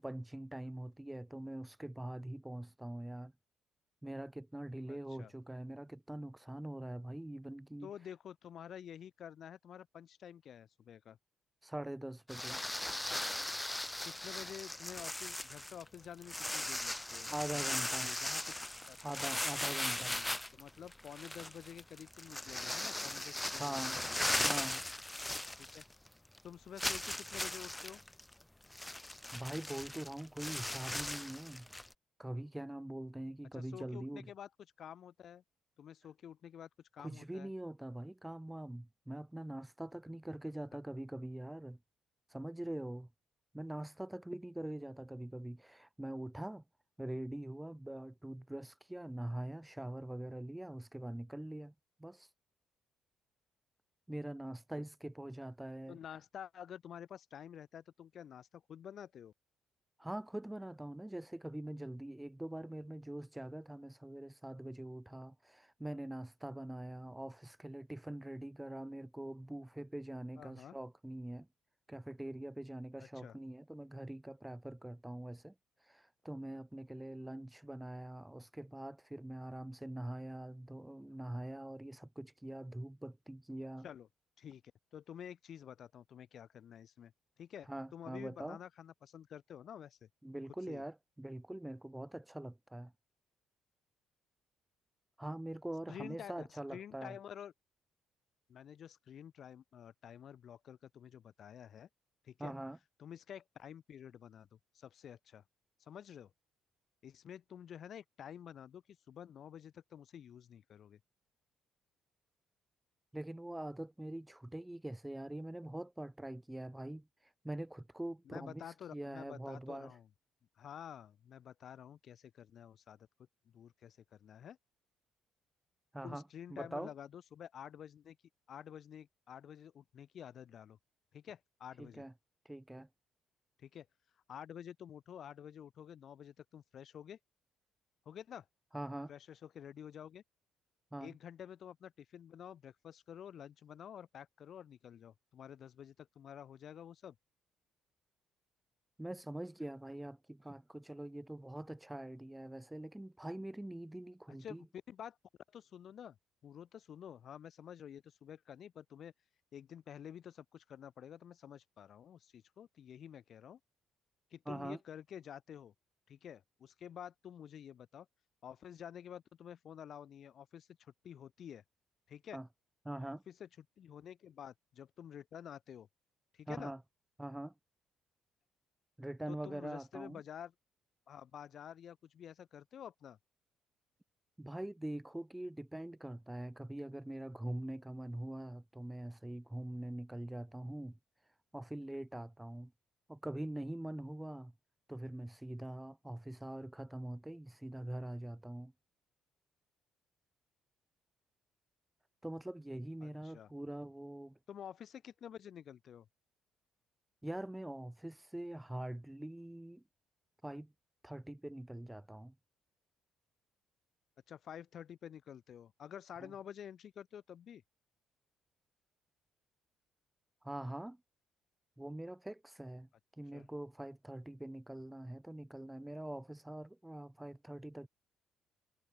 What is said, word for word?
Punching time होती है तो मैं उसके बाद ही पहुंचता हूँ यार। मेरा कितना डिले हो अच्छा, चुका है, मेरा कितना नुकसान हो रहा है भाई, इवन की। तो देखो तुम्हारा यही करना है। तुम्हारा पंच टाइम क्या है सुबह का? साढ़े दस बजे। कितने बजे तुम्हें ऑफिस, घर से ऑफिस जाने में कितनी देर लगती है? आधा घंटा। ये जहाँ पे तुम रहते हो, आधा आधा आधा घंटा। घंटा तो मतलब पौने दस बजे के करीब तुम निकलोगे, है ना? पौने दस के हाँ। करीब निकलोगे। हाँ। ठीक है। तुम सुबह सो के कितने बजे उठते हो? भाई बोल तो रहा हूँ, कोई हिसाब ही नहीं है। कभी क्या नाम बोलते हैं कि अच्छा, कभी सो के जल्दी उठने उठ। के बाद कुछ काम होता है? तुम्हें सो के उठने के बाद कुछ काम कुछ भी होता है? नहीं होता भाई, काम वाम। मैं अपना नाश्ता तक नहीं करके जाता कभी कभी यार। समझ रहे हो? मैं नाश्ता तक भी नहीं करके जाता कभी कभी। मैं उठा, रेडी हुआ, टूथब्रश किया, नहाया, शावर वगैरह लिया, उसके बाद निकल लिया। बस। मेरा नाश्ता स्किप हो जाता है। तो नाश्ता अगर तुम्हारे पास टाइम रहता है तो तुम क्या नाश्ता खुद बनाते हो? हाँ, खुद बनाता हूँ ना। जैसे कभी मैं जल्दी, एक दो बार मेरे में जोश जागा था, मैं सवेरे सात बजे उठा, मैंने नाश्ता बनाया, ऑफिस के लिए टिफ़िन रेडी करा। मेरे को बूफे पे जाने हाँ का हाँ। शौक नहीं है, कैफेटेरिया पे जाने का शौक अच्छा। नहीं है, तो मैं घर ही का प्रेफर करता हूँ वैसे। तो मैं अपने के लिए लंच बनाया, उसके बाद फिर मैं आराम से नहाया, दो नहाया और ये सब कुछ किया, धूप बत्ती किया। चलो ठीक है, तो तुम्हें एक चीज बताता हूँ तुम्हें क्या करना है इसमें। ठीक है, हाँ तुम हाँ, अभी भी बताओ। बनाना खाना पसंद करते हो ना वैसे, खुद बिल्कुल से ही? यार, बिल्कुल मेरे को बहुत अच्छा लगता है। हाँ, मेरे को और स्क्रीन हमेशा टाइम अच्छा स्क्रीन लगता है। टाइमर और मैंने जो स्क्रीन टाइम टाइमर ब्लॉकर का तुम्हें जो बताया है, ठीक हाँ है, हाँ। तुम इसका एक टाइम पीरियड बना दो सबसे अच्छा। समझ रहे हो? इसमें तुम जो है ना एक टाइम बना दो कि सुबह नौ बजे तक तुम उसे यूज नहीं करोगे। लेकिन वो आदत मेरी छूटेगी कैसे यार? ये मैंने बहुत बार ट्राई किया है भाई। मैंने खुद को मैं बता प्रॉमिस तो रहा हूँ किया मैं है बता बहुत तो रहा बार। हूँ हाँ, मैं बता रहा हूँ कैसे करना है, उस आदत को दूर कैसे करना है। हाँ तुम हाँ, स्क्रीन टाइमर बताओ। लगा दो, सुबह आठ बजने की आठ बजने आठ बजे उठने की आदत डालो। ठीक है, आठ ठीक बजे है। ठीक है। ठीक है, आठ बजे तुम उठो, आठ बजे उठोगे, नौ बजे तक तुम फ्रेश होगे होगे ना? हाँ हाँ। फ्रेश फ्रेश होके रेडी हो जाओगे। हाँ। एक घंटे में तुम अपना टिफिन बनाओ, ब्रेकफास्ट करो, लंच बनाओ और पैक करो और निकल जाओ। तुम्हारे दस बजे तक तुम्हारा हो जाएगा वो सब। मैं समझ गया भाई आपकी बात को। चलो, ये तो बहुत अच्छा आइडिया है वैसे, लेकिन भाई मेरी नींद ही नहीं अच्छा, खुलती। मेरी बात पूरा तो सुनो ना, पूरा तो सुनो। हाँ मैं समझ रहा हूँ, ये तो सुबह का नहीं, पर तुम्हें एक दिन पहले भी तो सब कुछ करना पड़ेगा, तो मैं समझ पा रहा हूँ उस चीज को। तो यही मैं कह रहा हूँ कि हाँ तुम ये हाँ। करके जाते हो। ठीक है, उसके बाद तुम मुझे ये बताओ, ऑफिस जाने के बाद तो तुम्हें फोन अलाउ नहीं है, ऑफिस से छुट्टी होती है, ठीक है? हाँ हाँ। हाँ ऑफिस से छुट्टी होने के बाद जब तुम रिटर्न आते हो, ठीक हाँ। है हाँ ना? हाँ। हाँ। रिटर्न तो तुम वगैरह आता रास्ते में हूँ। बाजार, हाँ बाजार या कुछ भी ऐसा करते हो अपना? भाई देखो कि डिपेंड करता है, कभी अगर मेरा घूमने का मन हुआ तो मैं ऐसे ही घूमने निकल जाता हूँ और फिर लेट आता हूँ। और कभी नहीं मन हुआ तो फिर मैं सीधा ऑफिस आवर ख़त्म होते ही सीधा घर आ जाता हूँ। तो मतलब यही मेरा अच्छा, पूरा वो। तुम ऑफिस से कितने बजे निकलते हो? यार मैं ऑफिस से हार्डली फाइव थर्टी पे निकल जाता हूँ। अच्छा, फाइव थर्टी पे निकलते हो, अगर साढ़े हाँ नौ बजे एंट्री करते हो तब भी? हाँ। हाँ, वो मेरा फिक्स है कि मेरे अच्छा। को फाइव थर्टी पे निकलना है तो निकलना है। मेरा ऑफिस आवर फाइव थर्टी तक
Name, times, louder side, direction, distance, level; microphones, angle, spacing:
voice 1, 0.0-3.3 4.0-7.9 11.6-12.6 17.3-18.1 19.0-20.2 23.5-24.0 24.4-24.8 29.3-31.7 32.2-34.3 37.0-41.8 42.3-43.1 43.5-46.6 47.0-51.7 52.0-52.3 54.1-56.0 60.0-71.5 71.9-75.5 75.8-83.9 87.7-88.6 90.2-92.9 95.2-97.2 102.4-102.8 113.1-120.0 125.9-126.2 126.5-126.9 131.8-132.1 132.4-132.9 138.7-139.1 140.9-141.1 149.0-154.6 164.5-164.8 172.3-172.5 172.8-173.2 176.5-176.8 177.2-177.5 179.0-180.2 184.4-191.0 191.5-192.7 193.1-194.5 194.9-198.7 202.2-204.4 207.2-209.8 210.4-210.7 211.0-212.3 216.2-216.3 220.4-221.0 221.8-222.9 223.2-227.9, right 1 dB, 10° right, 1.3 m, -44 dB
voice 2, 4.9-5.3 7.8-11.2 14.0-17.3 17.7-18.4 18.9-19.0 19.9-24.2 25.6-25.8 26.4-28.0 33.5-34.5 34.8-35.4 35.8-37.5 55.9-59.3 70.4-70.8 73.0-73.3 83.8-84.1 84.4-84.6 84.9-87.1 87.4-90.1 90.7-90.8 95.9-97.5 98.5-101.9 102.2-102.5 103.0-105.4 105.8-106.3 107.0-111.0 118.3-120.1 120.6-123.1 123.5-124.6 126.0-128.2 128.5-130.8 131.1-132.0 133.6-133.9 134.3-137.2 138.1-138.5 139.1-140.2 141.0-147.2 154.3-154.6 154.9-155.2 155.5-156.2 156.4-159.1 159.5-163.6 164.3-165.7 166.1-168.1 168.4-171.6 172.1-172.4 173.3-173.5 173.8-175.9 176.3-176.7 179.3-180.5 181.1-183.2 203.0-203.5 204.5-206.1 214.3-217.6 223.3-223.5, left 9 dB, 55° left, 0.7 m, -50 dB
sound 1, 12.3-26.1 26.3-26.4 26.8-31.9, left 1 dB, 10° left, 0.3 m, -38 dB
figure-of-eight pair, 45°, 0 cm